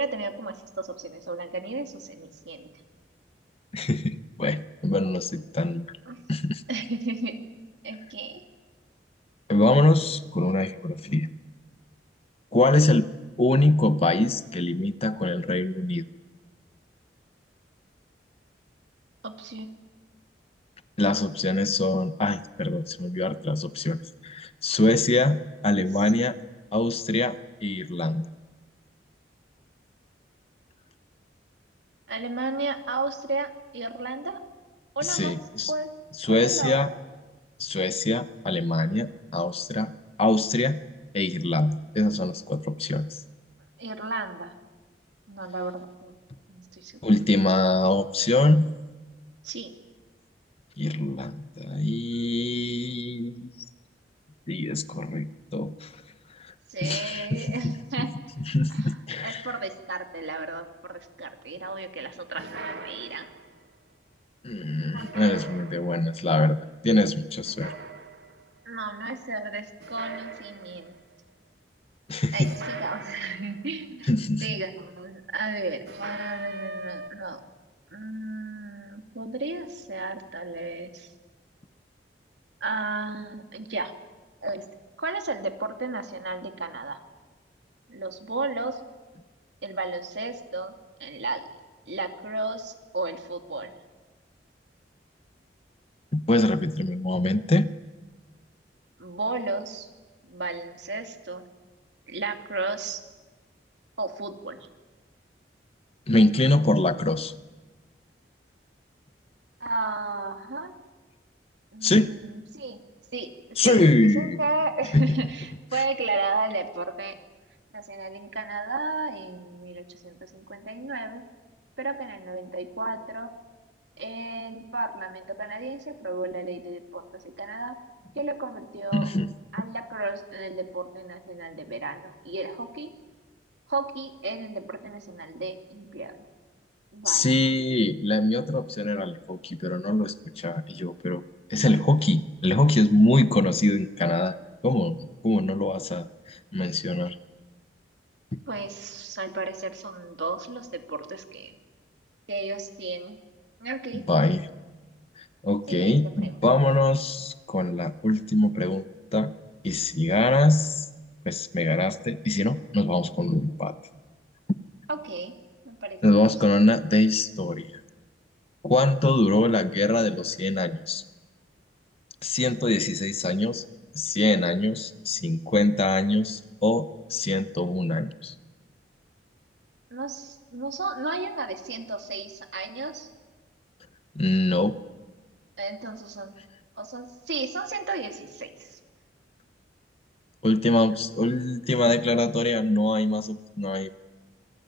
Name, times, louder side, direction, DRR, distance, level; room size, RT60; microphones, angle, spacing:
voice 1, 0.0-2.7 6.1-6.2 6.7-7.4 7.8-8.4 19.2-19.7 25.7-25.8 32.1-34.4 35.0-35.3 35.7-35.9 36.3-36.8 43.8-44.5 45.3-46.1 46.5-46.9 49.4-49.7 56.7-58.1 58.7-58.9 59.2-63.3 64.9-65.1 65.3-65.6 68.7-71.0 72.3-74.1 74.4-77.4 77.9-81.1 82.6-83.9 84.4-84.6 85.0-87.0 87.9-88.8 89.6-90.7 91.0-91.5 91.9-93.7 99.0-99.9 100.3-101.4 102.1-103.0 104.0-104.6 109.6-110.7 111.7-112.8 113.1-113.3 113.6-117.1 117.7-121.2 121.8-123.3 124.0-127.8 128.2-129.1 129.5-132.9 133.7-136.1 136.9-137.3 141.5-141.6 148.5-151.5 152.3-153.2 153.6-154.0 155.7-156.3 164.9-165.3 165.6-166.0 179.9-183.1 185.6-186.3 186.8-188.8, right 3 dB, 85° right, 7 dB, 2.7 m, -33 dB
voice 2, 3.7-5.9 6.3-6.6 9.5-11.3 12.5-13.1 13.4-16.0 21.0-26.3 26.7-28.3 35.0-35.7 36.2-36.9 37.6-39.9 40.2-40.8 41.1-43.2 47.0-48.7 50.8-53.5 54.5-55.9 56.8-58.1 58.4-59.4 64.4-67.7 72.1-72.6 74.1-74.6 96.1-97.7 106.1-107.3 111.8-112.1 113.6-114.4 114.9-115.2 115.7-115.8 128.9-129.3 137.0-141.2 141.5-144.3 144.6-147.2 153.9-154.5 155.2-158.9 159.1-159.3 159.6-160.8 161.3-163.7 166.0-167.8 168.6-171.0 172.2-173.6 173.9-178.3 184.1-184.8 190.4-193.9, left 2 dB, 35° left, 13 dB, 1.0 m, -24 dB
sound 1, 62.4-63.6 65.0-66.1 67.4-68.4 69.8-71.0 72.4-73.8 75.9-77.1, right 3 dB, 70° right, 2.0 m, -39 dB
27.0 x 23.5 x 9.2 m, 1.2 s
head